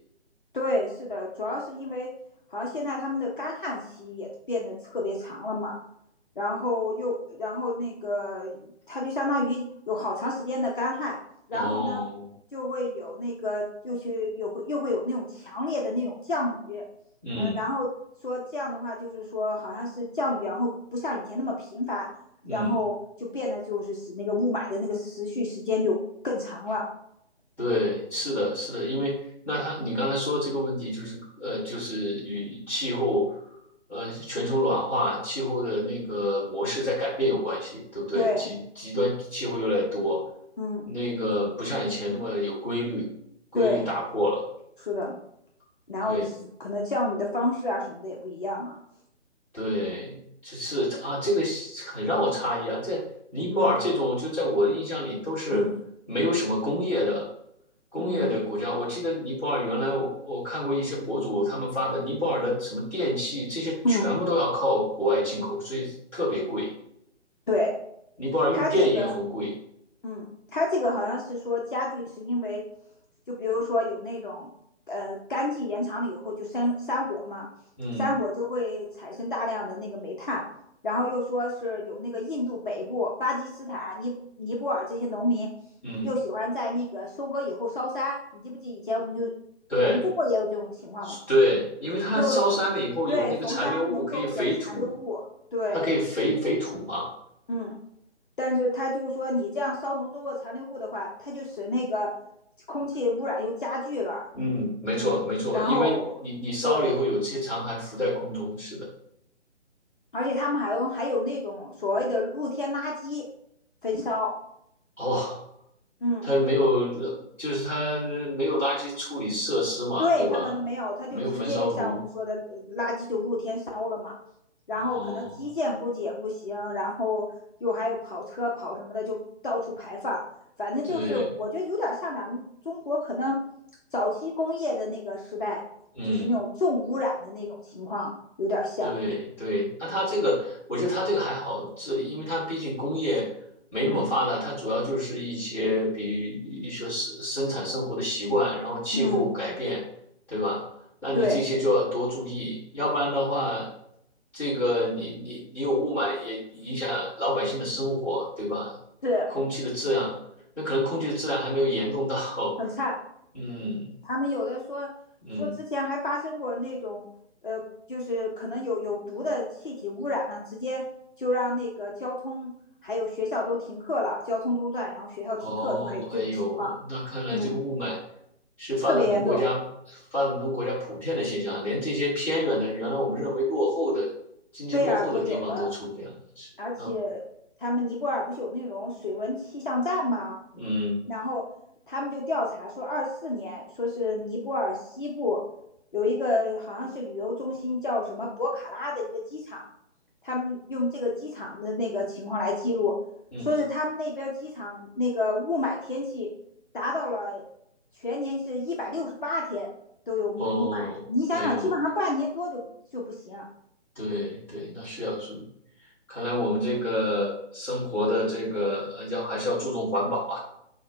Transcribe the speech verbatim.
对，是的，主要是因为好像现在他们的干旱期也变得特别长了嘛，然后又然后那个它就相当于有好长时间的干旱，然后呢哦，就会有那个就是有又会有那种强烈的那种降雨，嗯，然嗯，后说这样的话就是说好像是降雨，然后不像以前那么频繁，然嗯。后就变得就是使那个雾霾的那个持续时间就更长了。对，是的，是的，因为那他你刚才说的这个问题就是呃，就是与气候，呃，全球暖化、气候的那个模式在改变有关系，对不对？对，极极端气候越来越多，嗯，那个不像以前那么有规律，规律对，打破了。是的。然后对，可能教育的方式啊什么的也不一样嘛。对，就是啊，这个很让我诧异啊，在尼泊尔嗯这种就在我的印象里都嗯是没有什么工业的工业的国家。我记得尼泊尔原来我我看过一些博主他们发的尼泊尔的什么电器这些全部嗯，都要靠国外进口，所以特别贵。对，尼泊尔用他这电也个，很贵。嗯，他这个好像是说家具是因为，就比如说有那种呃干季延长了以后就山山火嘛，山嗯火就会产生大量的那个煤炭，然后又说是有那个印度北部、巴基斯坦、尼尼泊尔这些农民又喜嗯，欢在那个收割以后烧山，你记不记以前我们就我们中对国也有这种情况嘛，对，因为它烧就山了以后有那个对从山里面残留物可以收集的残留肥土，物，对，它可以肥肥土嘛。嗯，但是他就是说，你这样烧那么多残留物的话，它就使那个空气污染又加剧了。嗯，没错没错，然因为后，你你烧了以后对，有这些残骸浮在空中，是的。而且他们还有还有那种所谓的露天垃圾焚烧，哦，它嗯，没有，呃就是它没有垃圾处理设施嘛，对他们对吧？没有，他就没有焚直接就烧炉。像我们说的垃圾就露天烧了嘛。然后可能哦，基建估计也不行，然后又还有跑车跑什么的，就到处排放。反正就是对，我觉得有点像咱们中国可能早期工业的那个时代，就是那嗯。种重污染的那种情况，有点像。对对，那它这个，我觉得它这个还好，这因为它毕竟工业没那么嗯发达，它主要就是一些比一些生生产生活的习惯，然后气候嗯，改变，对吧？那你这对，些就要多注意，要不然的话，这个你你你有雾霾也影响老百姓的生活，对吧？是空气的质量，那可能空气的质量还没有严重到，很差。嗯他们有的说说之嗯前还发生过那种呃，就是可能有有毒的气体污染呢，直接就让那个交通还有学校都停课了，交通中断，然后学校停课都还有哦，哎这种情况。呦，那看来这个嗯，雾霾是发特别展中国严重。家发展中国家普遍的现象，连这些偏远的原来我们认为落后的经济对呀、都落后的地方都有了。出现了。是而嗯且他们尼泊尔不是有那种水文气象站吗？嗯然后他们就调查说，二四年说是尼泊尔西部有一个好像是旅游中心叫什么博卡拉的一个机场，他们用这个机场的那个情况来记录，说是嗯，他们那边机场那个雾霾天气达到了全年是一百六十八天都有雾霾，哦，你想想，基本哎呦，上半年多就就不行。对对，那需要注意。看来我们这个生活的这个呃要还是要注重环保啊。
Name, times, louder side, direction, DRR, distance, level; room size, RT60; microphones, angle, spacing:
voice 1, 0.5-2.1 2.5-5.8 6.4-11.2 11.5-12.0 12.5-16.8 17.4-17.9 18.2-22.1 22.5-22.9 23.2-26.0 26.2-26.8 38.1-38.4 40.6-40.9 43.5-43.9 44.8-45.2 45.9-48.7 53.5-53.7 55.5-55.7 58.1-58.3 63.8-64.1 67.5-67.8 68.5-69.1 70.0-70.3 70.5-72.6 73.3-74.5 74.9-77.5 78.0-80.4 80.8-84.1 84.4-85.5 86.0-89.3 89.8-91.2 92.2-92.4 93.1-95.2 95.5-95.9 97.5-97.8 98.4-102.1 102.7-104.2 104.9-105.2 105.5-106.2 106.6-107.0 110.1-113.2 113.8-114.3 116.0-116.3 120.0-124.1 124.7-127.2 127.6-129.2 129.4-130.2 130.6-133.4 133.9-135.6 136.2-138.1 138.4-138.9 143.8-144.1 148.9-149.3 151.1-151.4 159.0-159.3 162.6-162.9 164.0-164.9 165.4-167.1 167.4-167.6 167.9-170.8 171.2-172.5 172.8-176.7 177.3-177.5 178.9-179.4 184.7-185.7 186.6-187.2 187.6-190.4 191.1-191.4 191.9-195.4 195.9-199.6 200.2-202.9 203.4-206.3 206.7-207.4 208.0-209.7 210.1-212.6 212.9-213.5, left 2 dB, 45° left, -2 dB, 0.8 m, -29 dB
voice 2, 11.5-12.2 17.2-17.6 22.4-22.7 27.6-29.2 29.4-33.2 33.9-40.2 40.9-43.1 43.5-44.4 46.0-46.3 49.5-53.0 53.3-55.6 56.1-57.3 57.9-66.7 68.2-69.5 77.8-78.1 85.8-86.1 89.7-90.0 91.0-94.9 95.7-97.1 104.3-108.9 115.0-115.4 116.2-120.5 121.1-122.0 124.9-125.3 130.8-131.2 136.0-136.3 138.8-143.2 143.7-149.8 150.3-150.6 151.0-153.7 154.3-158.7 159.3-160.1 160.6-162.5 163.3-163.9 165.2-165.6 175.4-178.0 178.6-179.6 179.9-184.1 184.5-186.5 186.8-186.9 190.5-191.0 203.3-203.4 210.4-211.0 211.3-211.7 213.9-215.5 216.1-220.4, left 1 dB, 5° left, -12 dB, 1.3 m, -28 dB
5.5 x 2.2 x 3.3 m, 0.73 s
figure-of-eight pair, 145°, 35 cm